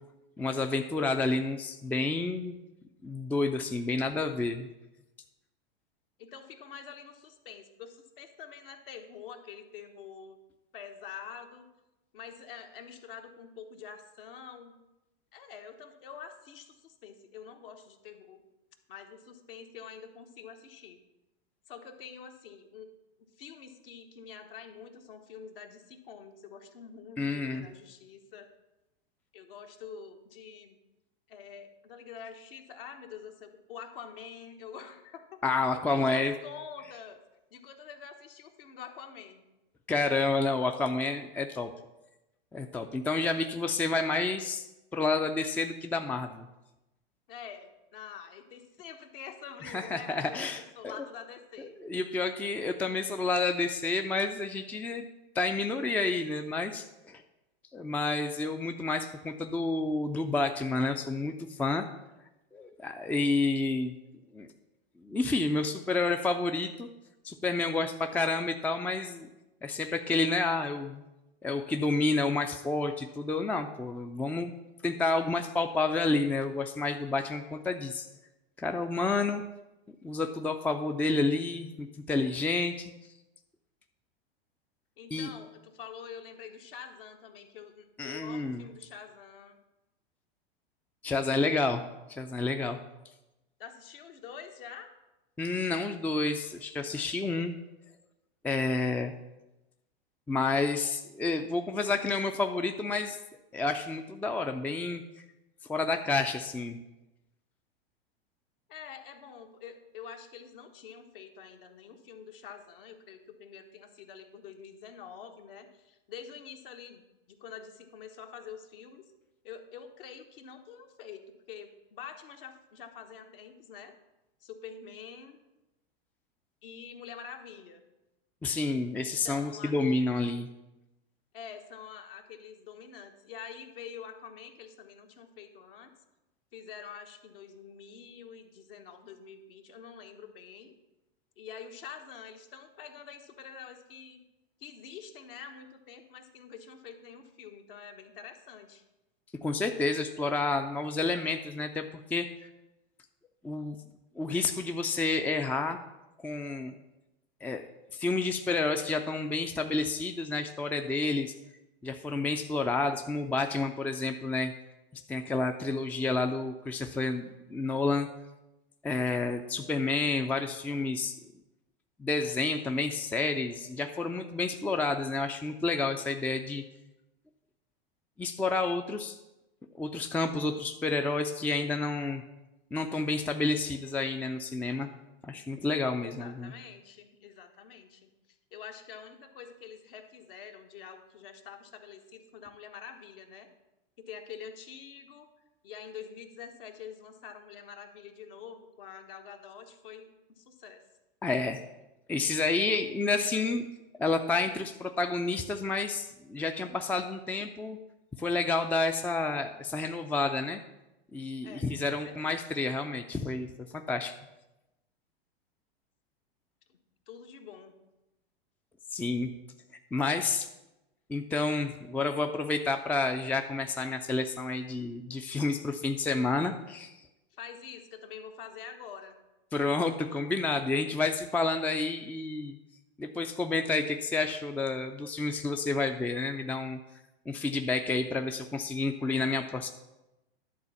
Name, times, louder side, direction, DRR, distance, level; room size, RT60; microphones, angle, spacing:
voice 1, 0.4-2.6 3.0-4.7 27.2-27.7 35.4-36.3 39.9-41.7 42.5-44.7 44.9-46.5 49.6-50.9 51.6-55.0 55.4-57.2 57.7-61.9 62.5-64.0 64.3-64.5 65.0-66.9 67.2-69.3 69.6-71.0 71.4-74.5 74.8-78.1 78.6-79.4 80.0-82.9 85.1-85.3 88.0-88.6 91.0-91.8 92.1-92.8 95.4-97.5 98.4-99.1 100.3-103.2 103.5-105.0 105.7-106.8 128.4-130.5 149.4-152.3 153.4-153.8 154.2-155.8 156.2-156.7 157.4-157.6 157.9-161.3 161.8-164.5 164.9-168.1 168.8-171.2 172.0-176.6 178.2-179.2 179.8-182.2 182.7-184.9 185.2-186.5 201.2-201.6 202.1-203.7 204.0-207.8 208.2-210.6 211.1-213.5 213.7-214.1 218.9-219.3 219.9-220.5 221.1-227.1 229.5-232.6 233.0-236.8 237.3-239.7, left 3 dB, 5° left, 6 dB, 0.4 m, -30 dB
voice 2, 6.2-10.4 10.7-11.7 12.1-14.8 15.3-18.4 18.9-21.0 21.7-22.9 23.4-28.5 29.3-30.8 31.3-35.4 35.7-37.2 37.5-39.5 47.3-51.8 85.0-89.6 93.6-94.9 108.7-117.0 117.3-119.0 119.4-123.9 124.4-125.4 126.6-127.8 129.0-129.9 131.3-135.9 136.5-140.7 141.4-144.2 144.6-148.8 186.0-188.1 188.5-193.5 194.0-195.3 195.6-200.8 211.4-211.7 212.0-212.4 216.7-216.8 217.1-217.8 227.3-229.2, left 7 dB, 60° left, 5 dB, 1.3 m, -46 dB
11.0 x 4.0 x 7.0 m, 0.96 s
hypercardioid pair, 100°, 31 cm